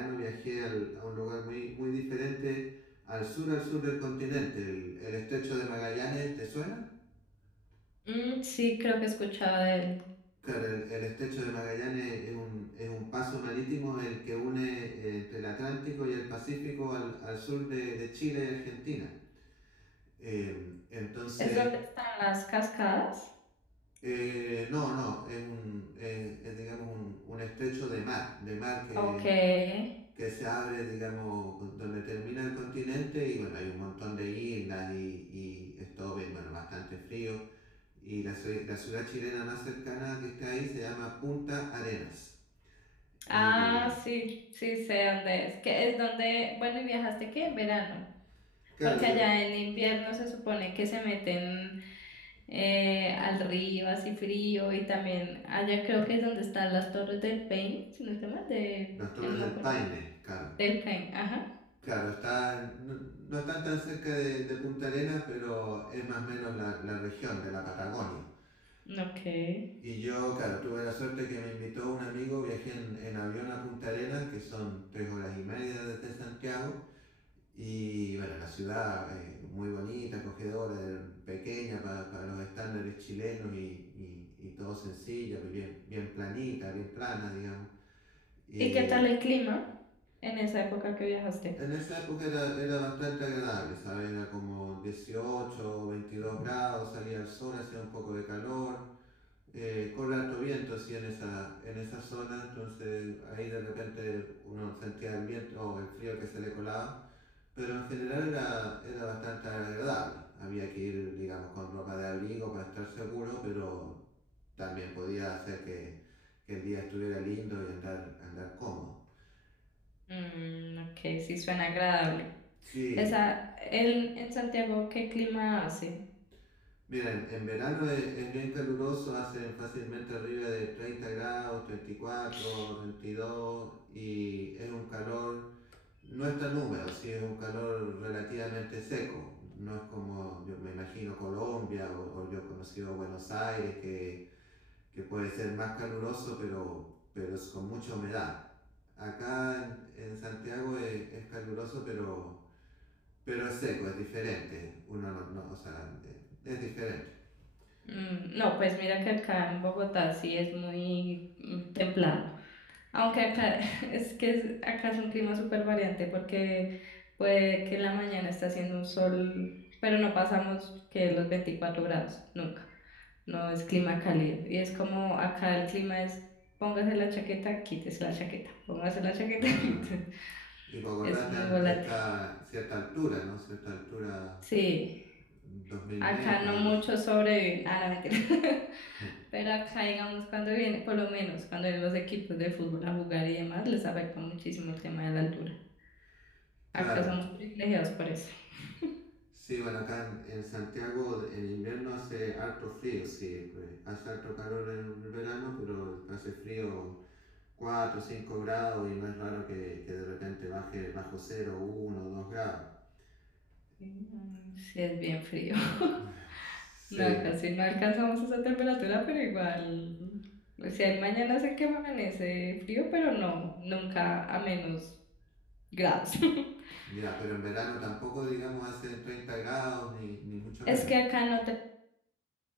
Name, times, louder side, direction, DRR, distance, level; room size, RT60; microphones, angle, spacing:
voice 1, 0.0-6.8 10.4-19.1 19.7-19.8 20.2-21.7 24.0-29.3 30.2-37.7 38.0-42.3 42.6-42.8 43.3-43.9 48.8-49.2 59.0-60.5 61.8-68.8 69.8-77.1 77.5-87.7 87.9-88.2 88.5-89.0 91.5-98.8 99.5-107.3 107.6-113.9 114.6-118.9 122.6-123.1 126.9-144.7 144.9-146.8 147.1-148.3 149.0-152.3 153.3-157.0 157.8-158.0 179.4-179.9 180.7-184.4 185.4-186.7 189.0-189.1 196.7-197.1 198.7-198.8 199.4-207.3 207.6-212.6 216.0-217.3 226.9-230.9, right 1 dB, 45° right, -5 dB, 0.9 m, -38 dB
voice 2, 8.1-10.0 21.4-21.7 22.0-23.1 29.0-29.9 43.3-48.1 48.8-58.9 59.2-59.5 60.6-61.4 68.9-69.6 88.6-89.6 90.2-91.5 120.1-122.3 123.0-123.3 123.6-126.0 132.3-132.7 157.8-161.2 161.5-169.5 169.8-176.1 176.6-178.4 178.7-180.8 181.0-181.8 184.5-184.9 186.0-195.5 196.7-197.2 197.5-198.9 213.8-216.0 216.3-216.6 216.9-220.2 220.6-224.9 225.7-227.0 230.7-231.5, left 2 dB, 50° left, 2 dB, 0.3 m, -32 dB
3.5 x 2.1 x 2.2 m, 0.72 s
head